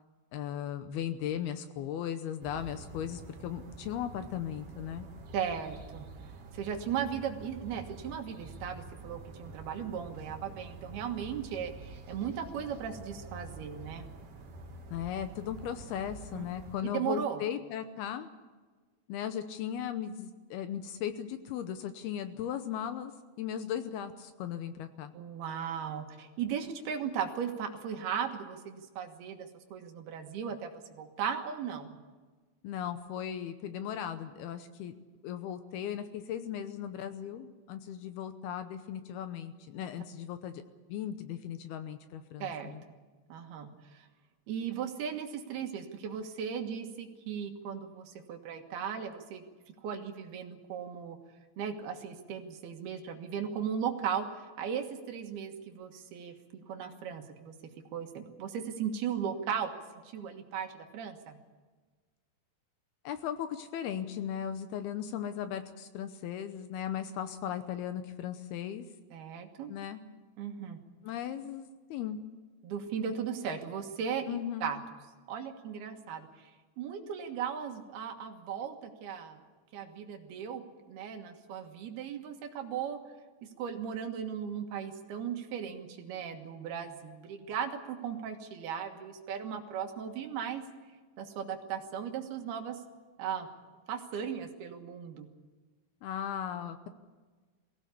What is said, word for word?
hã, vender minhas coisas, dar minhas coisas, porque eu tinha um apartamento, né. Certo. Você já tinha uma vida e né, você tinha uma vida estável, você falou que tinha um trabalho bom, ganhava bem, então realmente é é muita coisa para se desfazer, né. É, todo um processo, né. Quando E eu demorou? voltei pra cá, né, eu já tinha me des eh, me desfeito de tudo, eu só tinha duas malas e meus dois gatos quando eu vim pra cá. Uau! E deixa eu te perguntar, foi fa foi rápido você desfazer das suas coisas no Brasil até você voltar ou não? Não, foi foi demorado. Eu acho que eu voltei, eu ainda fiquei seis meses no Brasil, antes de voltar definitivamente, né, antes de voltar de vim de definitivamente pra França, né. Certo. Aham. E você nesses três meses porque você disse que quando você foi pra Itália, você ficou ali vivendo como, né, assim, esse tempo de seis meses pra vivendo como um local. Aí esses três meses que você ficou na França, que você ficou esse tempo, você se sentiu local? Se sentiu ali parte da França? É, foi um pouco diferente, né, os italianos são mais abertos que os franceses, né, é mais fácil falar italiano que francês, Certo. né. Uhum. Mas, sim. Do fim deu tudo certo, você e os Uhum. gatos. Olha que engraçado. Muito legal as a a volta que a que a vida deu, né, na sua vida e você acabou escolh morando aí num num país tão diferente, né, do Brasil. Obrigada por compartilhar, viu. Espero uma próxima ouvir mais da sua adaptação e das suas novas, ah, façanhas pelo mundo. Ah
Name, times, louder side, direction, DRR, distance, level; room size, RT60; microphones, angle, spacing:
voice 1, 0.3-5.1 14.9-18.3 19.1-23.1 23.4-25.1 32.6-34.9 35.2-40.6 40.9-42.8 63.0-68.9 69.7-70.0 71.0-72.2 74.3-74.7 96.0-96.9, left 9 dB, 75° left, 9 dB, 2.6 m, -37 dB
sound 1, 2.4-16.8, right 2 dB, 45° right, 2.2 m, -48 dB
voice 2, 5.3-6.1 6.5-14.1 16.3-16.4 16.9-17.4 25.1-32.0 42.4-43.0 43.3-44.1 44.5-49.4 49.8-51.2 51.6-57.5 57.9-59.7 60.1-61.4 69.1-69.7 70.4-70.8 72.6-74.8 75.3-76.5 76.8-79.4 79.7-83.0 83.6-90.6 91.2-92.8 93.2-93.5 93.9-95.3, right 8 dB, 70° right, 4 dB, 3.3 m, -37 dB
22.5 x 16.5 x 8.5 m, 1.4 s
omnidirectional pair, 5.0 m